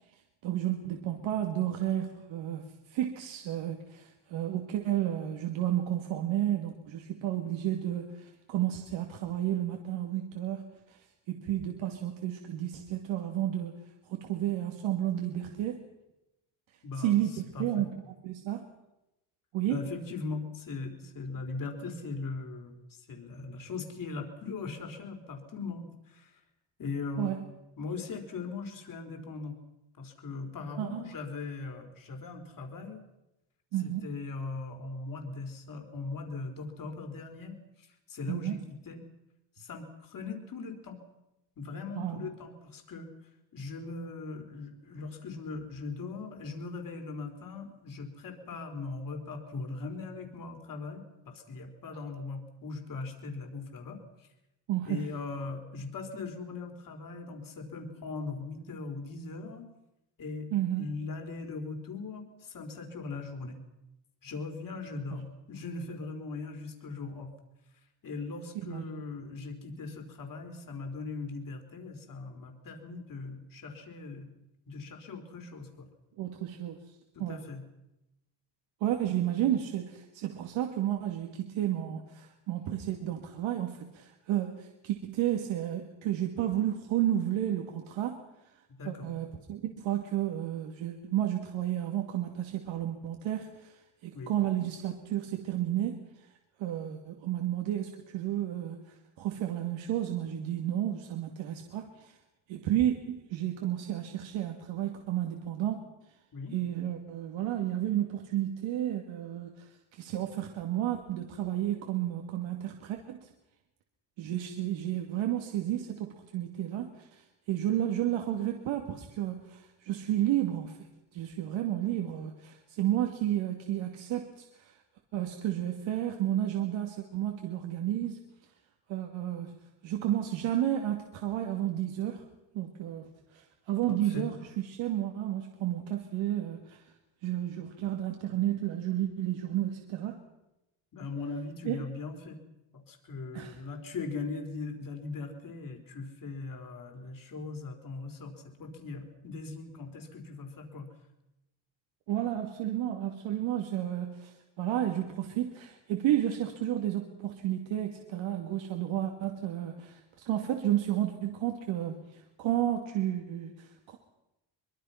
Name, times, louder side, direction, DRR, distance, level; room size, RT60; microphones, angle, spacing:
voice 1, 0.4-13.7 14.1-15.9 17.0-18.0 18.2-18.7 19.5-19.8 27.2-27.4 30.8-31.0 33.7-34.1 38.3-38.6 42.0-42.3 54.7-55.1 60.5-60.9 68.6-69.0 76.2-76.8 77.2-77.4 78.8-88.2 88.9-96.3 96.6-102.2 102.5-105.9 106.5-113.3 114.2-120.8 121.1-124.7 125.1-128.2 128.9-129.5 129.8-132.3 132.5-136.9 137.2-140.2 141.7-141.8 143.3-143.6 152.1-164.0, right 12 dB, 80° right, 2 dB, 2.4 m, -32 dB
voice 2, 16.8-17.2 17.5-17.9 19.7-26.4 26.8-27.3 27.8-29.5 30.0-33.0 33.8-39.0 39.6-41.0 41.6-43.1 43.5-54.0 54.9-59.6 60.2-60.5 60.7-63.6 64.2-67.3 68.0-74.3 74.7-75.9 77.1-77.6 88.8-89.2 94.1-94.3 106.3-106.5 133.9-134.3 140.9-142.4 142.7-150.9, left 4 dB, 45° left, 4 dB, 4.4 m, -39 dB
24.0 x 22.5 x 5.9 m, 0.91 s
cardioid pair, 115°, 45 cm